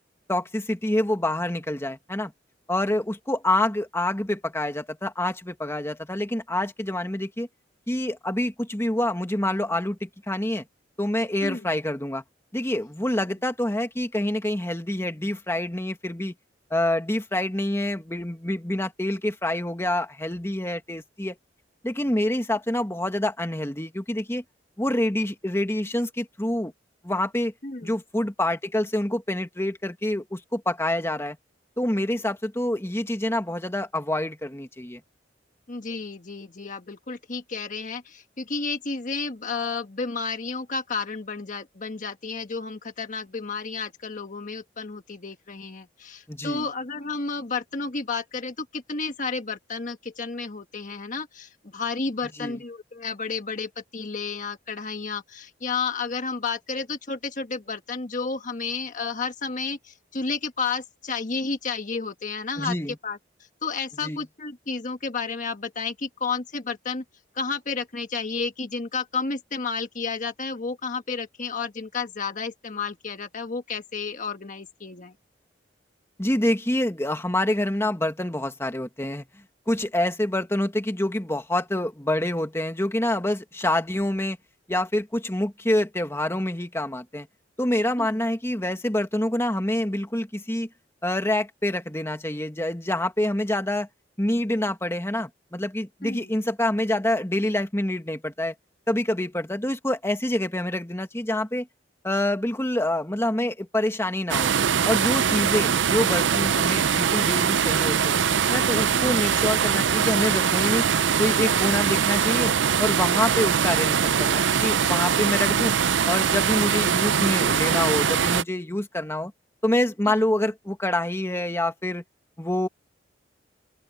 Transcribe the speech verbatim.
Toxicity है वो बाहर निकल जाए, है ना? और उसको आग आग पे पकाया जाता था, आँच पे पकाया जाता था। लेकिन आज के ज़माने में देखिए कि अभी कुछ भी हुआ, मुझे मान लो आलू टिक्की खानी है, तो मैं एयर हुँ, फ्राई कर दूँगा। देखिए, वो लगता तो है कि कहीं न कहीं हेल्दी है, डीप फ्राइड नहीं है, फिर भी अ, डीप फ्राइड नहीं है, बि बि बिना तेल के फ्राई हो गया, हेल्दी है, टेस्टी है। लेकिन मेरे हिसाब से ना बहुत ज़्यादा अनहेल्दी है, क्योंकि देखिए वो रेडिश रेडिएशंस के थ्रू वहाँ पे हुँ। जो फूड पार्टिकल्स हैं उनको पेनिट्रेट करके उसको पकाया जा रहा है। तो मेरे हिसाब से तो ये चीज़ें ना बहुत ज़्यादा अवॉइड करनी चाहिए। जी, जी, जी, आप बिल्कुल ठीक कह रहे हैं क्योंकि ये चीज़ें अ, बीमारियों का कारण बन जा बन जाती हैं, जो हम खतरनाक बीमारियाँ आजकल लोगों में उत्पन्न होती देख रहे हैं। जी। तो अगर हम बर्तनों की बात करें तो कितने सारे बर्तन किचन में होते हैं, है ना? भारी जी। बर्तन भी होते हैं, बड़े-बड़े पतीले या कढ़ाइयाँ या अगर हम बात करें तो छोटे-छोटे बर्तन जो हमें अ, हर समय चूल्हे के पास चाहिए ही चाहिए होते हैं, है ना? हाथ जी। के पास। तो ऐसा जी। कुछ चीज़ों के बारे में आप बताएँ कि कौन से बर्तन कहाँ पे रखने चाहिए कि जिनका कम इस्तेमाल किया जाता है, वो कहाँ पे रखें और जिनका ज़्यादा इस्तेमाल किया जाता है, वो कैसे ऑर्गनाइज़ किए जाएँ? जी देखिए, ग हमारे घर में ना बर्तन बहुत सारे होते हैं। कुछ ऐसे बर्तन होते हैं कि जो कि बहुत बड़े होते हैं, जो कि ना बस शादियों में या फिर कुछ मुख्य त्योहारों में ही काम आते हैं। तो मेरा हुँ, मानना है कि वैसे बर्तनों को ना हमें बिल्कुल किसी अ, रैक पे रख देना चाहिए, ज जहाँ पे हमें ज़्यादा नीड ना पड़े, है ना? मतलब कि हुँ, देखिए इन सब का हमें ज़्यादा डेली लाइफ़ में नीड नहीं पड़ता है, कभी-कभी पड़ता है। तो इसको ऐसी जगह पे हमें रख देना चाहिए जहाँ पे अ, बिल्कुल अ, मतलब हमें परेशानी ना हो। और जो चीज़ें, जो बर्तन हमें बिल्कुल डेली चाहिए होते हैं, है ना? तो उसको मेक श्योर करना चाहिए कि हमें रसोई में कोई एक कोना देखना चाहिए और वहाँ पे उसका अरेंजमेंट करना है कि वहाँ पे मैं रख दूँ और जब भी मुझे यूज़ में लेना हो, जब भी मुझे यूज़ करना हो, तो मैं मान लो अगर वो कढ़ाई है या फिर वो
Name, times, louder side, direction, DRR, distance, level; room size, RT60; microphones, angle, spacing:
voice 1, 0.3-2.3 2.7-7.5 7.9-10.7 11.0-12.2 12.5-16.3 16.7-21.4 21.8-24.4 24.8-26.7 27.0-27.5 27.8-31.4 31.8-35.0 46.3-46.7 52.4-52.6 62.6-63.0 64.0-64.2 76.2-79.3 79.7-84.4 84.7-87.3 87.6-90.7 91.0-93.9 94.2-98.5 98.9-101.7 102.0-104.5 104.8-108.2 108.5-110.9 111.2-112.5 112.8-115.7 116.1-119.3 119.6-122.0 122.4-122.7, left 1 dB, 15° left, 1.8 m, -26 dB
voice 2, 27.6-27.9 35.7-62.8 63.0-63.2 63.6-67.0 67.3-75.1 88.0-88.2 96.0-96.3 105.3-105.6 108.9-109.1 120.0-120.1, left 4 dB, 45° left, 1.4 m, -31 dB
sound 1, 104.3-118.4, right 7 dB, 85° right, 0.6 m, -22 dB
open air
head